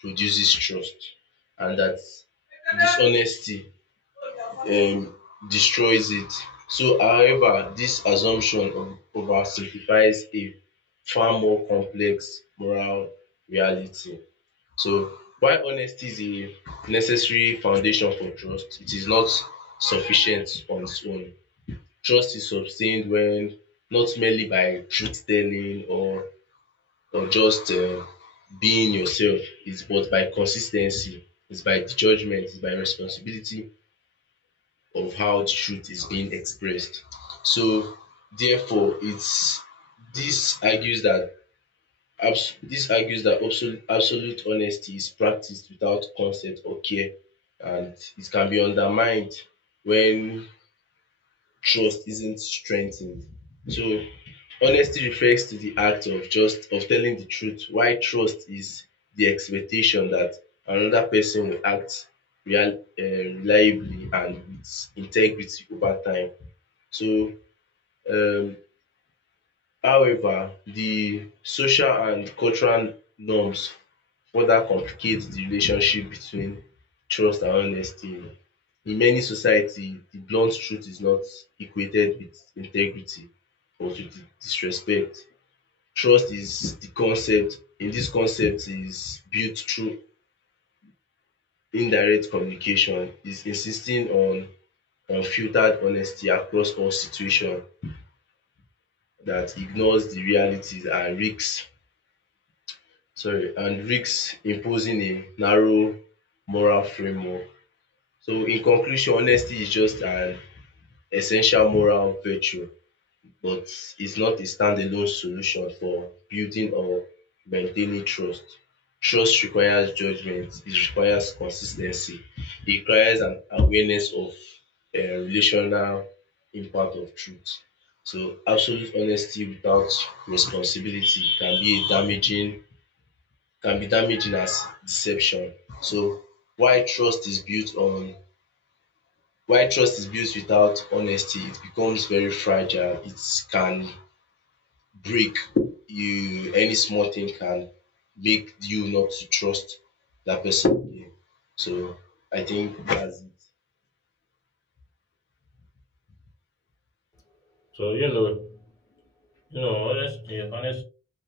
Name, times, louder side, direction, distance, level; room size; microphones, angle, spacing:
voice 1, 0.0-1.1 1.6-2.2 2.6-3.6 4.2-10.5 11.1-13.1 13.5-14.2 14.8-21.3 22.0-23.5 23.9-26.2 27.1-28.3 28.6-31.2 31.5-33.6 34.9-38.0 38.3-39.7 40.1-41.3 42.2-47.1 47.6-49.4 49.8-50.5 51.6-53.2 53.6-58.8 59.2-60.3 60.7-62.0 62.5-66.3 66.9-67.3 68.1-68.6 69.8-72.9 73.2-73.8 74.3-76.6 77.1-78.3 78.9-81.4 81.7-82.1 82.6-83.2 83.8-85.2 86.0-89.9 91.7-94.5 95.1-98.0 99.3-101.7 103.2-105.9 106.5-107.4 108.3-110.5 111.1-112.7 113.4-117.0 117.5-118.4 119.0-124.6 124.9-126.0 126.5-127.6 128.1-132.6 133.6-136.2 136.6-138.1 139.5-144.0 145.0-147.6 148.2-149.6 150.3-151.1 151.6-151.9 152.3-153.3, left 4 dB, 70° left, 0.4 m, -23 dB
voice 2, 157.7-158.6 159.5-160.8, left 1 dB, 20° left, 0.7 m, -26 dB
2.2 x 2.1 x 2.7 m
head